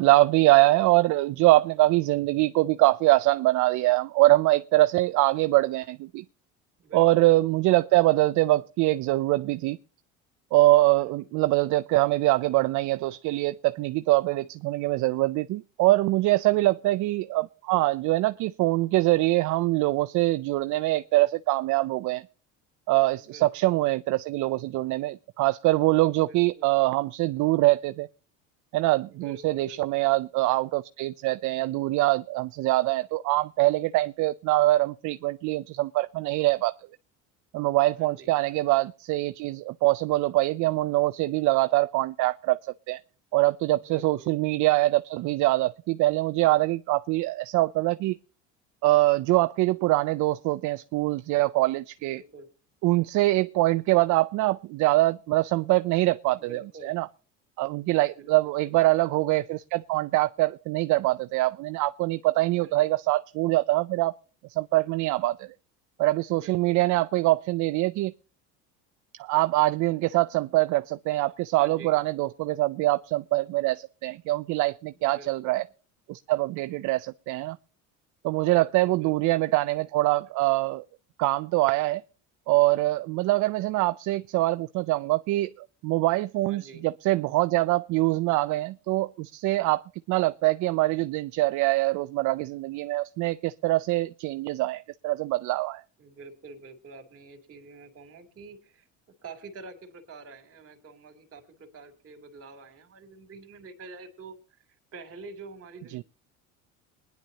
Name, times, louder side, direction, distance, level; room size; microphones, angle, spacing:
voice 1, 0.0-6.2 6.9-9.8 10.5-22.2 22.9-28.1 28.7-36.7 37.5-42.6 42.9-43.0 43.3-48.2 48.8-52.2 52.8-57.1 57.6-64.1 64.6-65.5 66.0-68.1 69.2-75.6 76.1-77.6 78.2-80.8 81.2-82.0 82.5-85.5 85.8-89.8 90.1-95.8 105.9-106.0, right 18 dB, 55° right, 0.5 m, -24 dB
voice 2, 6.8-7.3 10.9-11.2 16.5-17.0 23.1-23.8 26.1-26.8 29.1-30.0 37.9-38.3 43.7-44.3 52.0-52.5 56.3-57.0 58.2-58.3 58.6-58.8 62.6-62.9 66.3-66.9 71.6-72.0 74.9-75.6 78.4-79.4 86.4-86.9 96.0-98.9 99.2-104.6 104.9-106.0, right 3 dB, 40° right, 3.0 m, -47 dB
21.5 x 10.5 x 2.8 m
supercardioid pair, 90°, 36 cm